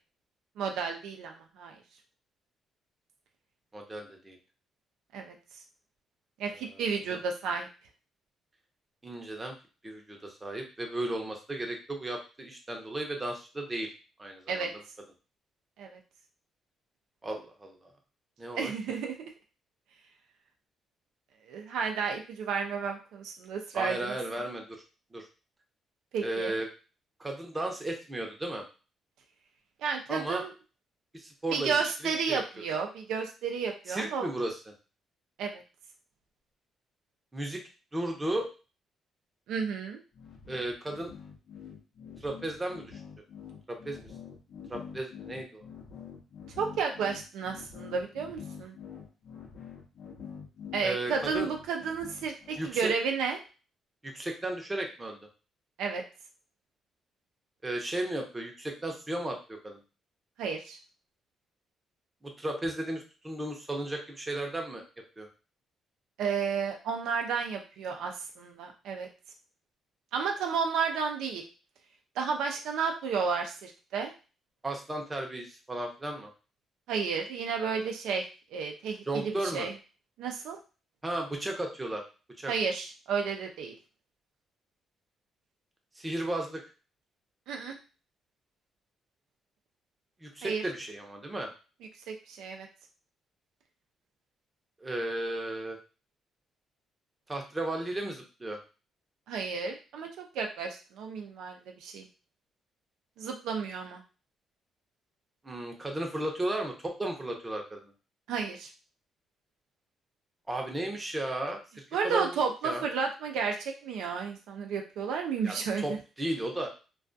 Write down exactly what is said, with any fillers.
Model değil ama, hayır. Model de değil. Evet. Ya fit bir vücuda sahip. İnceden fit bir vücuda sahip ve böyle olması da gerekiyor bu yaptığı işten dolayı ve dansçı da değil aynı zamanda evet. bu kadın. Evet. Allah Allah. Ne o? Hala ipucu vermemem konusunda ısrar Hayır hayır verme dur dur. Peki. Ee, kadın dans etmiyordu değil mi? Yani kadın ama bir sporla bir gösteri yapıyor. yapıyor. Bir gösteri yapıyor. Sirk ama... mi burası? Evet. Müzik durdu. Hı hı. Ee, kadın trapezden mi düştü? Trapez mi? Trapez mi? Neydi o? Çok yaklaştın aslında biliyor musun? Evet, ee, kadın, kadın bu kadının sirkteki yüksek, görevi ne? Yüksekten düşerek mi öldü? Evet. Ee, şey mi yapıyor? Yüksekten suya mı atlıyor kadın? Hayır. Bu trapez dediğimiz tutunduğumuz salıncak gibi şeylerden mi yapıyor? Ee, onlardan yapıyor aslında. Evet. Ama tam onlardan değil. Daha başka ne yapıyorlar sirkte? Aslan terbiyesi falan filan mı? Hayır. Yine böyle şey e, tehlikeli Jonglör bir şey. Mü? Nasıl? Ha bıçak atıyorlar. Bıçak. Hayır. Öyle de değil. Sihirbazlık. Hı hı. Yüksek Hayır. de bir şey ama değil mi? Yüksek bir şey evet. Ee, tahterevalliyle mi zıplıyor? Hayır ama çok yaklaştın. O minvalde bir şey. Zıplamıyor ama. Hmm, kadını fırlatıyorlar mı? Topla mı fırlatıyorlar kadını? Hayır. Abi neymiş ya? Sirke Bu arada o topla ya. fırlatma gerçek mi ya? İnsanları yapıyorlar mıymış ya, öyle? Top değil o da.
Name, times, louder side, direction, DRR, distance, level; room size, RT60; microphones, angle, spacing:
voice 1, 0.6-1.7 5.1-5.4 6.4-7.7 14.5-14.7 15.8-16.0 18.6-19.3 21.5-24.2 26.1-26.5 29.8-30.5 31.5-34.3 35.4-35.6 39.5-40.0 46.6-48.7 50.7-53.4 55.8-56.0 60.4-60.8 66.2-69.1 70.1-71.4 72.2-74.1 76.9-78.2 78.5-79.7 80.2-80.6 82.5-83.7 87.5-87.8 90.4-90.6 92.1-92.7 99.3-102.1 103.2-104.0 108.3-108.7 111.9-115.9, right 5 dB, 85° right, 2 dB, 0.4 m, -32 dB
voice 2, 3.7-4.4 6.5-6.8 7.1-7.2 9.0-9.5 9.8-13.9 14.2-14.8 17.2-17.9 18.4-18.7 23.7-24.8 25.1-25.3 26.2-26.7 27.2-28.6 30.1-30.4 31.1-31.8 32.3-32.4 33.9-34.7 37.3-37.6 37.9-38.5 40.5-41.1 42.2-43.0 43.7-44.0 44.7-45.7 50.8-51.5 52.6-52.9 54.0-55.3 57.6-59.8 62.2-64.8 65.2-65.3 74.6-76.3 79.1-79.7 81.0-82.0 82.4-82.5 86.0-86.6 90.2-91.5 94.8-95.8 97.3-98.6 105.4-107.9 110.5-111.6 112.0-112.8 115.4-116.7, right 1 dB, 20° right, 2 dB, 0.6 m, -35 dB
sound 1, 40.1-52.7, left 7 dB, 70° left, 0.6 m, -46 dB
2.3 x 2.3 x 2.5 m, 0.33 s
cardioid pair, 90°, 0 cm